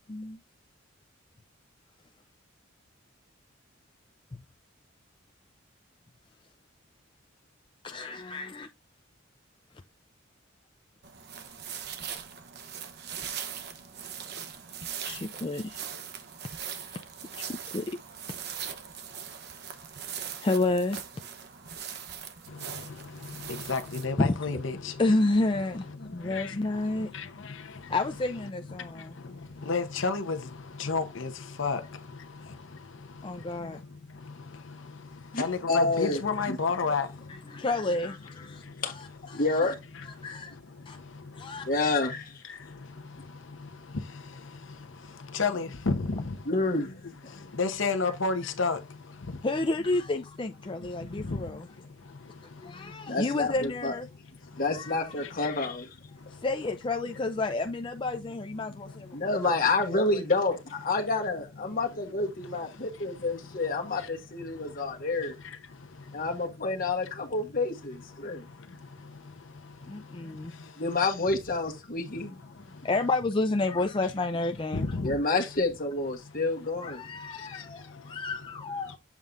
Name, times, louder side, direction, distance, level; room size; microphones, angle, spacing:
voice 1, 0.1-0.4 7.8-8.7 14.9-15.9 16.6-17.0 17.3-18.0 20.4-21.0 24.2-24.4 25.0-25.9 26.1-27.1 27.9-29.2 33.2-33.8 35.4-35.5 36.0-36.5 37.3-38.6 38.9-39.7 40.2-40.5 40.9-41.0 41.3-41.7 49.4-51.7 52.6-54.1 54.6-55.1 56.4-59.2 60.1-60.2 69.9-70.5 72.8-75.0 76.8-79.0, left 2 dB, 25° left, 0.4 m, -30 dB
sound 1, 11.0-24.0, right 8 dB, 55° right, 0.9 m, -40 dB
voice 2, 23.7-24.9 26.3-26.5 27.1-27.2 29.7-30.4 30.8-31.3 31.6-31.8 35.4-37.1 45.3-46.2 47.6-48.8 51.3-51.4 74.7-74.9, left 4 dB, 75° left, 0.9 m, -29 dB
voice 3, 35.3-36.2 36.5-36.6 38.8-38.9 39.3-39.8 41.6-42.4 46.4-47.4 53.1-53.9 54.6-55.9 59.1-65.4 66.1-68.5 70.8-72.4 75.0-77.0, left 3 dB, 45° left, 1.5 m, -29 dB
7.4 x 3.8 x 3.6 m
head